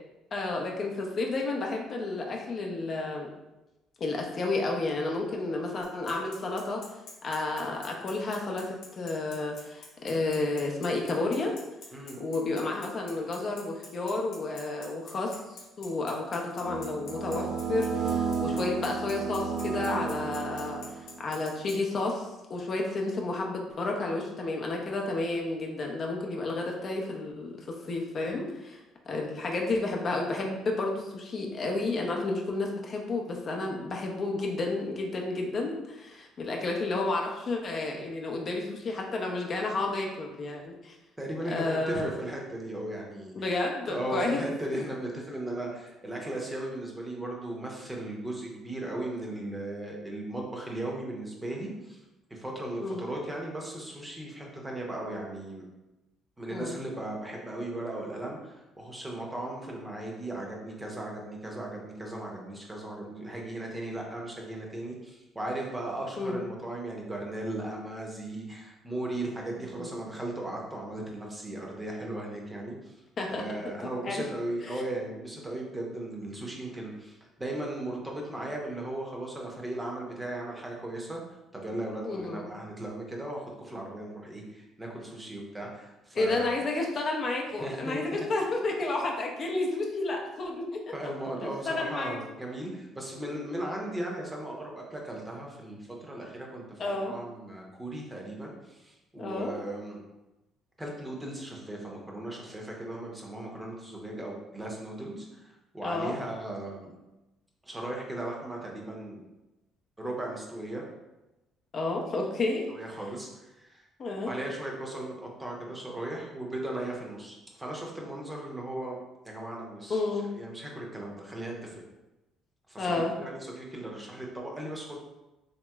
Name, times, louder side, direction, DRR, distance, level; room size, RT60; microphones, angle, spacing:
voice 1, 0.3-3.3 4.0-6.8 7.2-11.6 12.2-41.0 41.5-42.1 43.3-44.4 44.7-44.8 52.8-53.0 56.5-56.8 66.2-66.5 69.6-69.9 73.2-73.4 73.8-74.2 74.6-74.8 82.0-82.4 86.1-90.8 91.4-92.2 96.8-97.2 99.2-99.5 105.8-106.2 111.7-112.7 114.0-114.3 119.9-120.3 122.8-123.1, left 2 dB, 45° left, 0 dB, 0.5 m, -31 dB
Bicycle, 5.8-21.8, left 3 dB, 80° left, 0.8 m, -47 dB
sound 1, 16.6-21.3, right 6 dB, 70° right, 0.6 m, -33 dB
voice 2, 41.2-43.4 43.9-52.0 52.3-55.7 56.4-72.9 73.3-81.2 81.5-86.5 87.6-88.2 90.9-100.0 100.8-107.0 107.6-109.2 110.0-110.8 112.7-113.9 114.3-119.0 119.2-120.0 120.3-121.8 122.7-125.0, right 1 dB, 15° right, -1 dB, 0.7 m, -37 dB
2.9 x 2.9 x 2.3 m, 1.0 s
cardioid pair, 90°, 0 cm